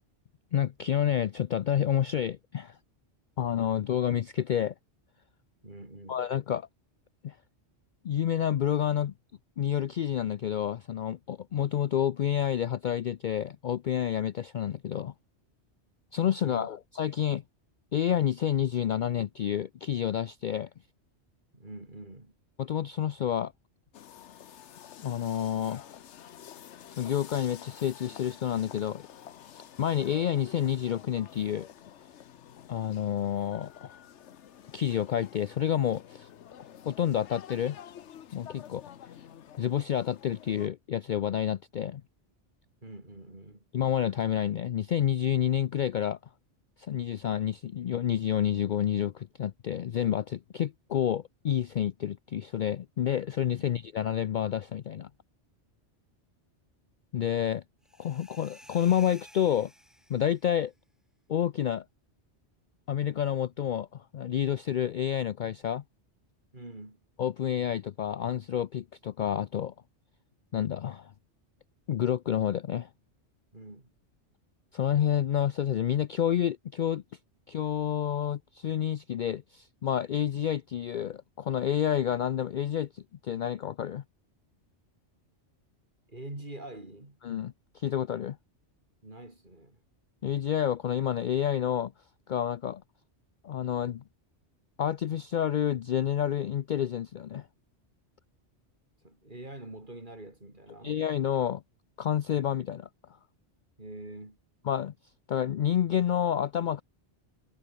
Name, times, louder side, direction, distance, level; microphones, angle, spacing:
voice 1, 0.5-2.8 3.4-4.7 6.1-6.7 7.2-7.4 8.0-9.1 9.6-15.1 16.1-17.4 17.9-20.7 22.6-23.5 25.0-25.9 27.0-29.1 29.8-31.7 32.7-34.0 34.7-36.3 36.6-37.8 38.3-38.8 39.6-42.0 43.7-46.2 46.8-55.1 57.1-57.6 58.0-59.7 60.1-60.7 61.3-61.8 62.9-65.8 67.2-69.7 70.5-71.1 71.9-72.9 74.7-77.0 77.5-84.0 87.2-88.4 90.2-91.9 92.3-92.8 93.4-94.0 94.8-97.5 100.8-101.6 102.0-102.9 104.7-104.9 105.3-106.8, left 10 dB, 55° left, 0.5 m, -29 dB
voice 2, 5.6-6.2 16.4-16.7 21.5-22.3 42.8-43.7 66.5-67.0 73.5-73.9 86.1-87.2 89.0-89.8 99.0-101.0 103.8-104.4, right 1 dB, 45° right, 4.9 m, -45 dB
sound 1, 23.9-40.7, left 10 dB, 80° left, 1.1 m, -50 dB
sound 2, 57.8-60.6, equal, ahead, 2.6 m, -54 dB
omnidirectional pair, 1.2 m